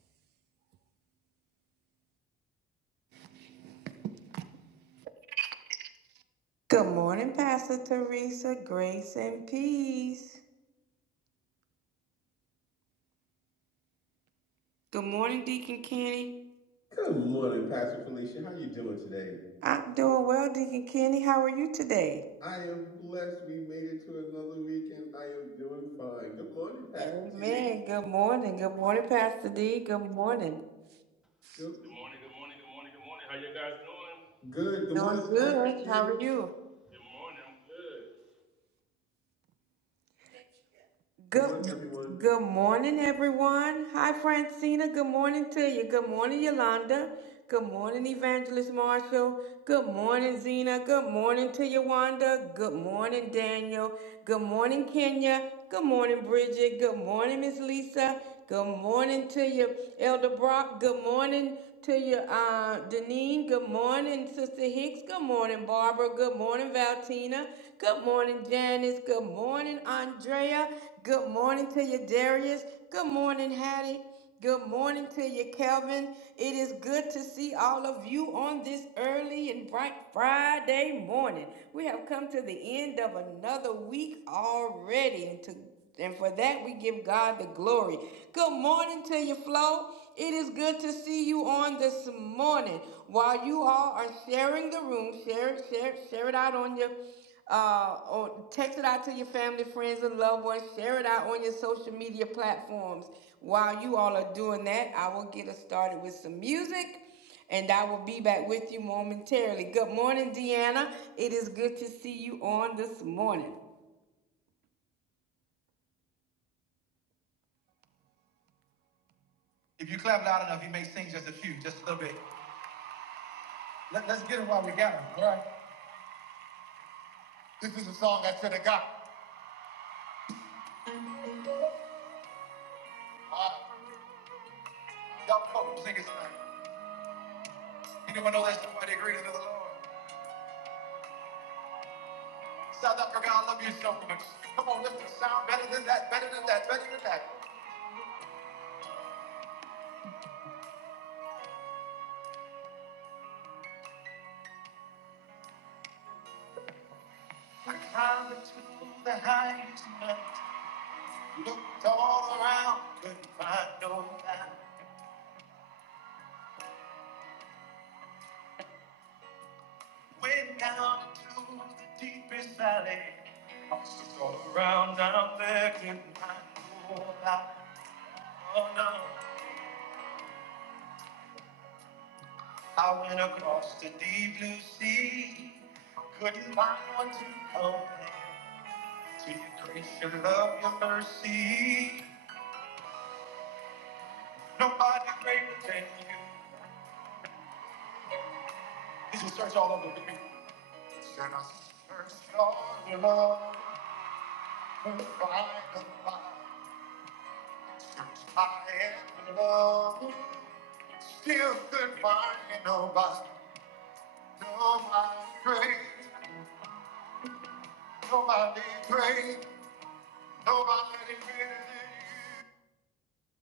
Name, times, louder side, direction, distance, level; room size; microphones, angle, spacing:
voice 1, 6.7-10.2 14.9-16.3 19.6-22.2 27.0-30.6 34.9-36.5 41.3-41.7 42.1-47.1 47.5-49.3 49.7-53.9 54.3-55.4 55.7-58.1 58.5-59.7 60.0-61.5 61.9-67.5 67.8-70.7 71.0-72.6 72.9-74.0 74.4-76.1 76.4-81.4 81.7-85.4 86.0-88.0 88.3-89.8 90.2-92.8 93.1-96.9 97.5-98.3 98.6-103.0 103.4-106.9 107.5-110.9 111.2-113.5 119.8-125.5 125.9-126.5 126.9-127.0 127.6-128.9 129.4-134.0 134.3-154.2 156.1-156.4 157.6-164.6 165.0-165.1 166.6-167.4 168.3-168.4 170.2-173.1 173.5-181.1 182.4-185.5 186.0-196.4 196.9-200.4 200.7-201.4 201.9-202.0 202.3-210.4 210.9-213.2 214.4-219.9 220.4-222.4, right 10 dB, 75° right, 1.0 m, -31 dB
voice 2, 16.9-19.4 22.4-27.1 27.4-27.6 31.6-31.7 34.4-35.5 35.8-36.1 41.3-42.2, equal, 20° left, 6.9 m, -36 dB
voice 3, 31.8-34.2 36.9-38.2, right 1 dB, 5° right, 6.7 m, -46 dB
28.5 x 11.5 x 3.8 m
cardioid pair, 110°, 17 cm